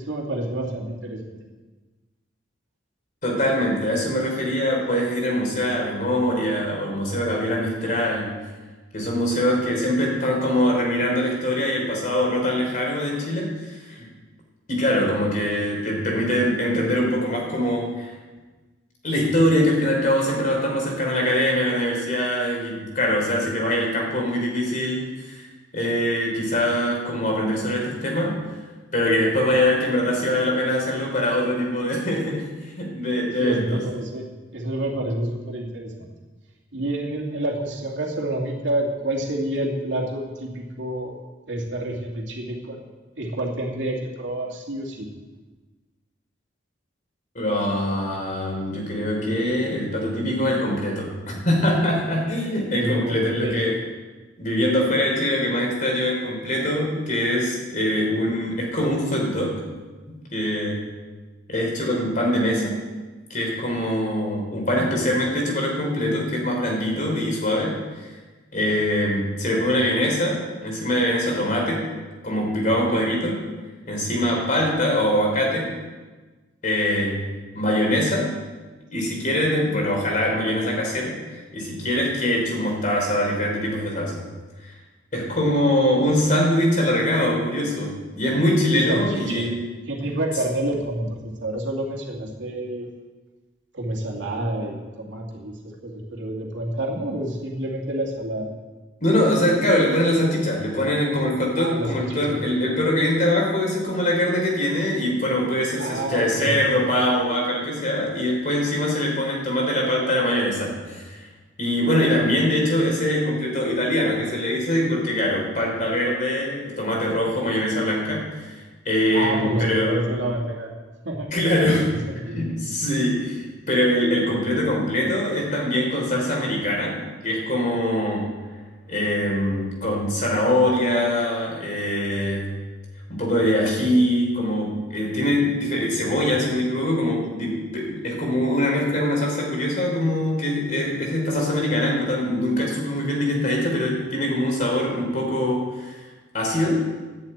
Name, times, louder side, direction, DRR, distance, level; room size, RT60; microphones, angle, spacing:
voice 1, 0.0-1.4 33.4-34.2 34.5-36.1 36.7-41.2 41.5-42.8 43.2-45.1 52.7-53.8 88.7-89.4 89.9-92.9 93.7-95.5 95.8-98.5 101.6-102.4 105.8-106.6 119.1-120.7 121.0-121.3 121.9-122.4, right 1 dB, 80° right, 0 dB, 2.4 m, -28 dB
voice 2, 3.2-8.3 8.9-14.1 14.7-18.1 19.0-25.5 25.7-28.4 28.9-33.8 47.3-51.1 51.4-53.8 54.4-59.6 60.1-60.9 61.5-62.8 63.3-68.1 68.5-71.9 72.2-73.5 73.9-75.7 76.6-77.2 77.5-78.3 78.9-84.2 84.6-84.7 85.1-89.6 99.0-111.2 111.6-120.0 121.3-128.3 128.9-132.5 133.1-146.0 146.3-146.9, left 1 dB, 45° left, -1 dB, 3.8 m, -23 dB
11.5 x 7.4 x 9.0 m, 1.3 s
head